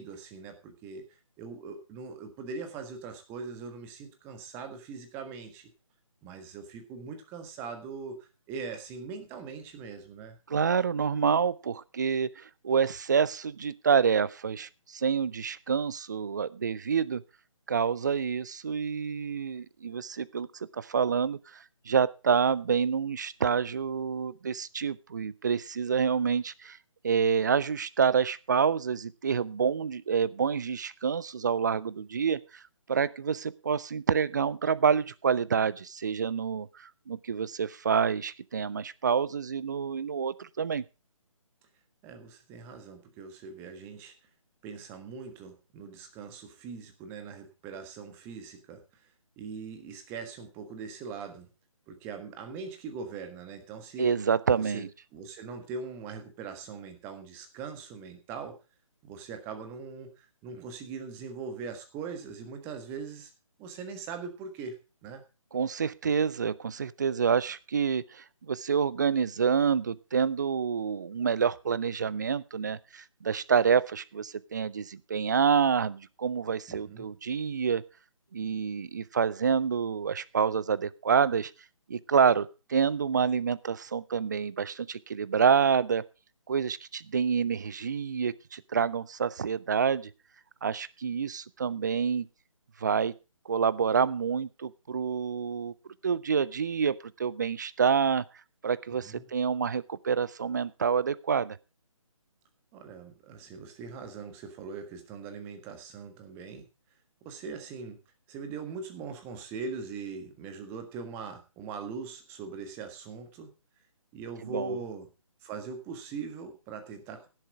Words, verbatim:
assim, né, porque eu eu não eu poderia fazer outras coisas, eu não me sinto cansado fisicamente, mas eu fico muito cansado, eh, assim, mentalmente mesmo, né. Claro, normal, porque o excesso de tarefas sem o descanso a devido causa isso e e você, pelo que você está falando, já está bem num estágio desse tipo e precisa realmente, eh, ajustar as pausas e ter bom de eh, bons descansos ao largo do dia, para que você possa entregar um trabalho de qualidade, seja no no que você faz que tenha mais pausas e no e no outro também. É, você tem razão, porque você vê, a gente pensa muito no descanso físico, né, na recuperação física e esquece um pouco desse lado, porque a a mente que governa, né, então se você Exatamente. você não tem uma recuperação mental, um descanso mental, você acaba não não conseguindo desenvolver as coisas e muitas vezes você nem sabe o porquê, né. Com certeza, com certeza. Eu acho que você organizando, tendo um melhor planejamento, né, das tarefas que você tem a desempenhar, de como vai ser o Uhum. teu dia, e e fazendo as pausas adequadas e, claro, tendo uma alimentação também bastante equilibrada, coisas que te deem energia, que te tragam saciedade, acho que isso também vai colaborar muito para o para o teu dia a dia, para o teu bem-estar, para que você Uhum. tenha uma recuperação mental adequada. Olha, assim, você tem razão no que você falou e a questão da alimentação também. Você, assim, você me deu muitos bons conselhos e me ajudou a ter uma, uma luz sobre esse assunto. E eu Que bom. vou fazer o possível para tentar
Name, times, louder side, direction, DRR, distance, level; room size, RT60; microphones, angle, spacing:
voice 1, 0.0-5.7 6.2-10.4 42.0-44.1 44.6-49.1 49.4-51.5 51.9-54.1 54.5-54.8 55.1-58.6 59.0-63.3 63.6-64.7 65.0-65.2 76.7-77.1 98.9-99.3 102.7-106.7 107.2-108.0 108.3-113.5 114.1-115.1 115.4-117.3, right 5 dB, 10° right, 7 dB, 1.4 m, -41 dB
voice 2, 10.5-17.2 17.7-20.5 20.7-26.8 27.0-32.6 32.9-40.8 54.0-54.9 65.5-77.8 78.3-81.5 81.9-86.0 86.5-90.1 90.6-92.3 92.8-93.1 93.5-95.7 96.0-98.2 98.6-101.6 114.4-114.8, right 6 dB, 35° right, 21 dB, 0.5 m, -28 dB
16.5 x 7.6 x 4.8 m, 0.30 s
figure-of-eight pair, 145°, 18 cm